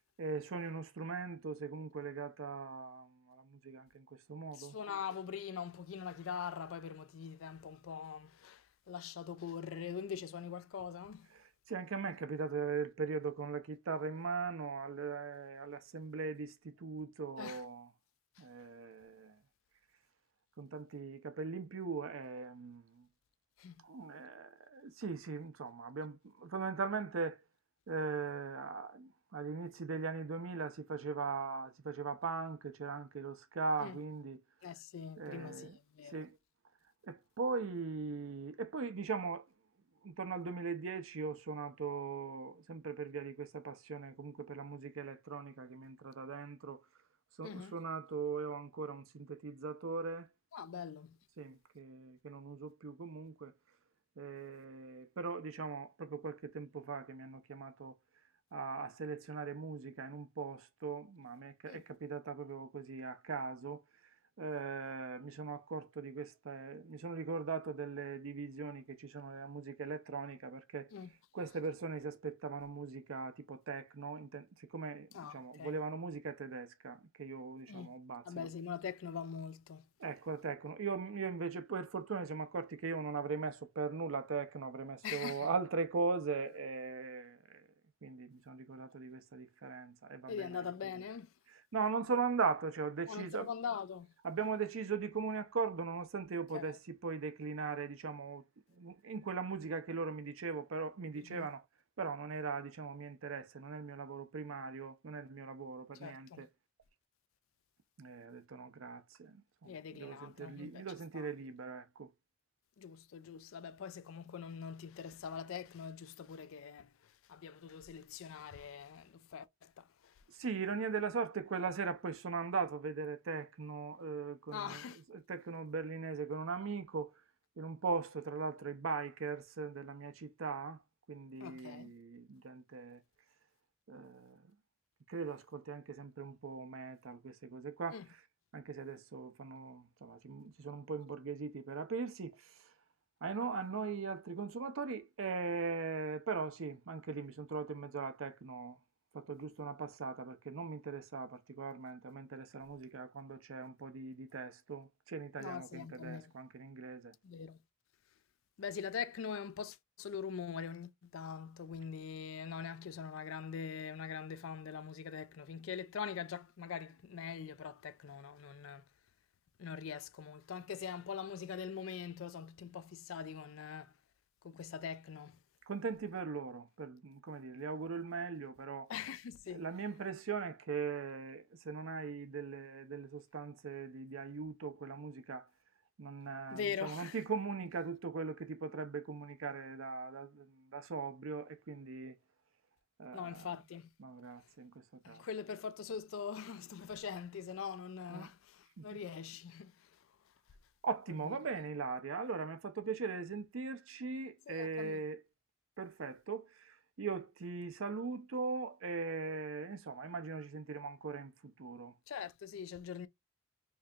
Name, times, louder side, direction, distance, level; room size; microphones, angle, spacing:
voice 1, 0.2-4.8 11.7-17.9 18.4-19.4 20.6-23.1 23.8-27.4 27.9-34.4 35.2-35.8 36.1-36.4 37.0-39.4 40.0-46.8 47.4-50.3 51.4-53.5 54.2-57.9 58.5-63.8 64.4-70.9 71.3-78.3 80.0-87.6 88.0-90.5 91.7-93.5 94.2-98.4 98.7-101.6 102.0-106.5 108.0-112.1 120.3-124.8 125.1-127.1 127.6-130.8 131.1-133.0 133.9-134.5 135.1-138.0 138.5-142.7 143.2-148.8 149.1-157.1 175.7-178.9 179.5-185.5 186.0-192.1 193.0-193.4 194.0-195.2 198.1-198.3 198.8-199.0 200.8-205.2 205.8-211.9, right 5 dB, 80° right, 0.6 m, -40 dB
voice 2, 4.5-11.3 17.4-17.6 18.4-18.5 23.6-23.8 33.8-34.0 34.6-36.2 47.4-47.7 50.5-51.2 61.7-61.8 70.9-71.1 75.1-75.8 77.7-77.9 78.2-79.8 85.0-85.5 90.3-91.3 93.1-94.1 96.5-96.8 101.2-101.5 106.0-106.5 109.6-110.8 111.1-111.3 112.8-120.1 124.5-125.0 131.4-131.9 137.9-138.1 155.4-156.3 157.2-157.6 158.6-168.8 169.6-173.9 174.4-175.4 178.9-179.7 186.5-187.2 193.1-193.9 195.0-200.0 201.2-201.3 204.5-205.0 212.1-213.1, left 7 dB, 80° left, 0.4 m, -43 dB
4.5 x 2.8 x 2.4 m
head